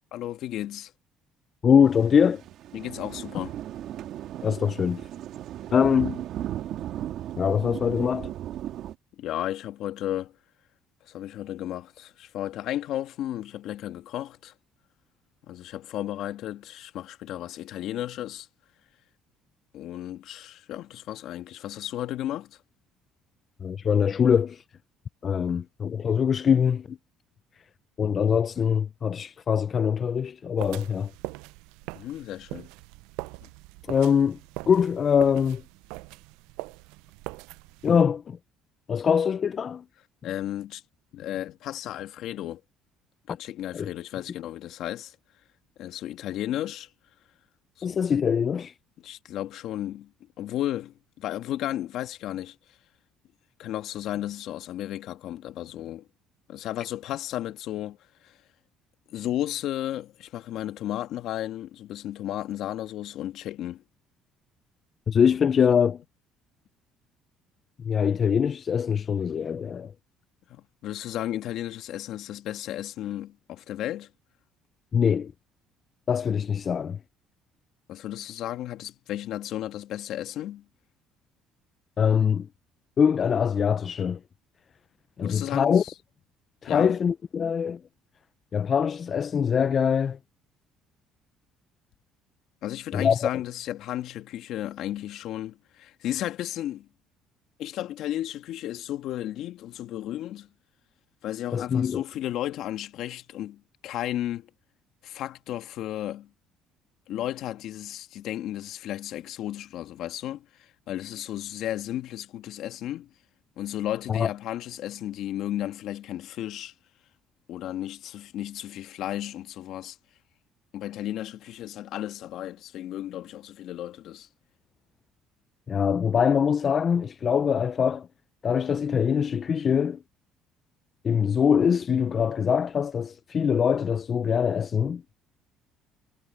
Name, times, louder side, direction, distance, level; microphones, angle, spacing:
voice 1, 0.1-0.9 2.7-3.6 9.2-10.3 11.1-14.5 15.5-18.5 19.7-22.6 25.5-25.6 31.9-32.7 33.4-33.5 40.2-40.8 41.1-42.6 43.3-45.1 45.8-46.9 47.8-48.0 49.0-50.1 50.4-52.6 53.6-56.1 56.5-58.0 58.2-58.4 59.1-63.8 70.5-74.1 77.9-80.6 85.2-85.9 86.7-86.9 92.6-96.9 97.6-100.5 101.2-104.5 105.0-106.3 107.1-113.1 113.6-116.7 117.5-120.0 120.7-124.3, left 13 dB, 70° left, 1.7 m, -34 dB
voice 2, 1.6-2.4 4.4-5.1 5.7-6.2 7.4-8.3 23.6-24.6 25.2-27.0 28.0-31.1 33.9-34.4 34.7-35.6 37.8-38.4 38.9-39.8 43.7-43.9 47.8-48.7 65.1-66.0 67.8-69.9 74.9-75.3 76.1-77.0 82.0-82.5 83.0-84.2 85.2-85.8 86.6-87.8 88.5-90.2 92.9-93.3 101.5-102.0 114.1-114.3 125.7-128.1 128.4-130.0 131.0-135.0, left 7 dB, 45° left, 0.6 m, -23 dB
sound 1, 2.1-8.9, right 12 dB, 65° right, 2.0 m, -36 dB
sound 2, 30.6-38.0, right 22 dB, 85° right, 0.5 m, -41 dB
supercardioid pair, 85°, 0 cm